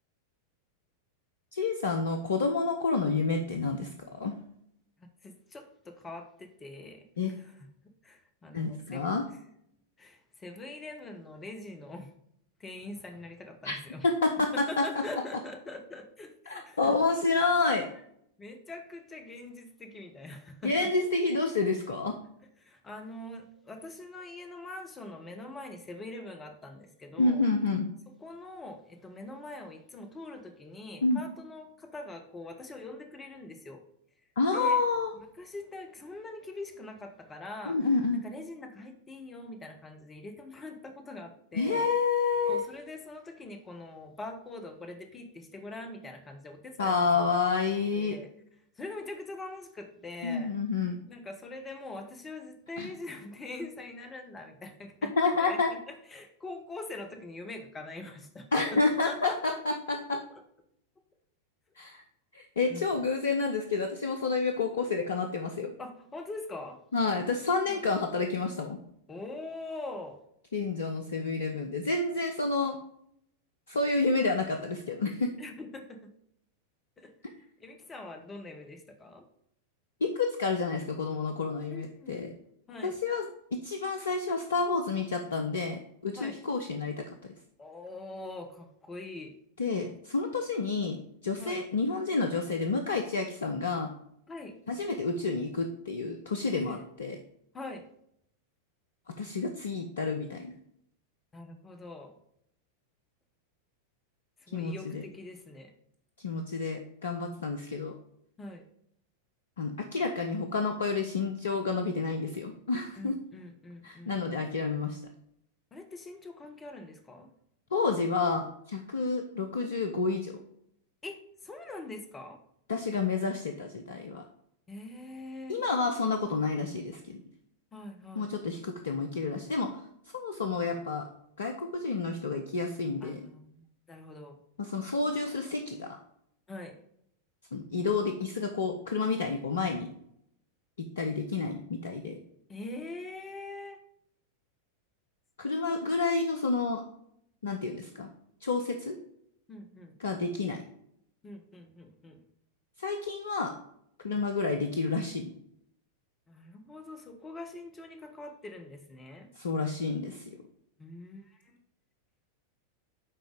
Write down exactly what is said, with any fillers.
ちいさんの子供の頃の夢って何ですか？あつちょっと変わってて、え、あの、何ですセ、か？セブンイレブンのレジの店員さんになりたかったんですよ。面白い。めちゃくちゃ現実的みたいな。現実的どうしてですか？あの、私の家のマンションの目の前にセブンイレブンがあったんですけうんうんうど、ん。そこの、えっと、目の前をいつも通るときに、パートの方がこう私を呼んでくれるんですよ。あで、あ昔ってそんなに厳しくなかったかー、うんら、なんかうんうん。レジの中入っていいよみたいな感じで入れてもらったことがあっへて、そうそえ、れでその時にこのバーコードをこれでピッてしてごらんみたいな感じでお手か伝いさせてもらっわいて、い。それがめちゃくちゃ楽しくっうんうて、んうん。なんかそれでもう私は絶対レジの店員さんになるんだみたいな感じで、高校生の時に夢が叶いました。え、超偶然なんですけど、私もその夢高校生で叶ってますよ。あ、本当ですか？はい。私さんねんかん働きましたもん。おお近所のセブンイレブンで。全然その、そういう夢ではなかったですけどね。ー。えみきさんはどんな夢でしたか？いくつかあるじゃないですか、子供の頃の夢っうんうん。て。はい。私は一番最初はスター・ウォーズ見ちゃったんで、宇宙飛はい。行士になりたかったです。おー、かっこいい。で、その年に女性、はい。日本人の女性で向井千秋さんがはい。初めて宇宙に行くっていう年でもあっえ、て、はい。私が次行ったるみたいななるほど。す気ごい意持ちで、欲的ですね。気持ちで頑張ってたんですけど、はい。あの、明らかに他の子より身長が伸びてないんですよ。うんうんうんうなのでん。諦めました。あれって身長関係あるんですか？当時はひゃくろくじゅうご以上。え、そうなんですか？私が目指してた時代は。え今ー、はそんなことないらしいですけどね。はいもうちょっとはい。低くてもいけるらしい。でも、そもそもやっぱ外国人の人が行きやすいんあで、ー、なるほど。まあ、その操縦する席が、はい。その移動で椅子がこう、車みたいにこう前に行ったりできないみたいで、え車ぐらいのその、なんていうんですか、調節ー、うんうんができない。うんうんうんうん。最近は車ぐらいできるらしい。なるほど、そこが身長に関わってるんですね。そうらしいんですよ。うーん。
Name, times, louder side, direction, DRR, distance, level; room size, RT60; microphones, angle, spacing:
voice 1, 1.5-4.3 7.2-7.3 8.5-9.2 13.6-13.7 14.0-14.8 16.5-17.9 20.6-22.1 27.2-27.9 31.0-31.2 34.4-35.1 37.7-38.2 41.5-42.7 46.8-48.1 50.2-51.0 52.8-52.9 55.2-55.7 58.5-60.2 61.8-62.0 62.3-65.7 66.9-68.8 70.5-72.8 73.7-75.3 80.0-82.3 82.8-83.3 83.6-87.0 89.6-91.0 91.2-93.9 94.7-97.1 99.2-100.5 104.5-105.0 106.2-108.0 109.6-113.1 113.8-115.0 117.7-120.4 122.7-124.2 125.5-127.2 128.2-129.8 130.1-131.1 131.4-133.3 134.6-136.0 137.5-139.9 140.8-142.2 145.4-146.8 147.4-148.1 148.4-148.9 150.0-150.6 152.8-153.5 154.0-155.3 159.4-160.4, left 4 dB, 65° left, 5 dB, 0.7 m, -29 dB
voice 2, 5.2-9.4 10.0-12.1 12.6-14.1 14.5-16.9 18.4-20.9 22.6-27.4 28.2-33.8 34.5-34.8 35.1-37.8 38.1-41.8 42.4-47.0 47.9-48.3 48.8-55.1 55.4-58.8 59.0-59.8 60.1-60.2 62.7-62.9 65.8-66.8 67.7-67.8 69.1-70.2 75.4-76.1 77.0-77.1 77.6-79.3 81.7-82.2 82.7-83.0 86.1-86.4 87.6-89.3 91.4-91.6 94.3-94.6 96.5-96.8 97.5-97.8 101.3-102.1 104.4-105.7 108.4-108.6 113.0-114.4 115.7-117.3 121.0-121.2 121.4-122.4 124.7-125.6 127.7-128.3 133.0-134.4 136.5-136.8 142.5-143.8 149.5-149.9 151.2-152.2 156.3-159.3 160.8-161.6, left 2 dB, 20° left, 5 dB, 1.2 m, -43 dB
10.0 x 3.9 x 5.0 m, 0.72 s
figure-of-eight pair, 90°, 0 cm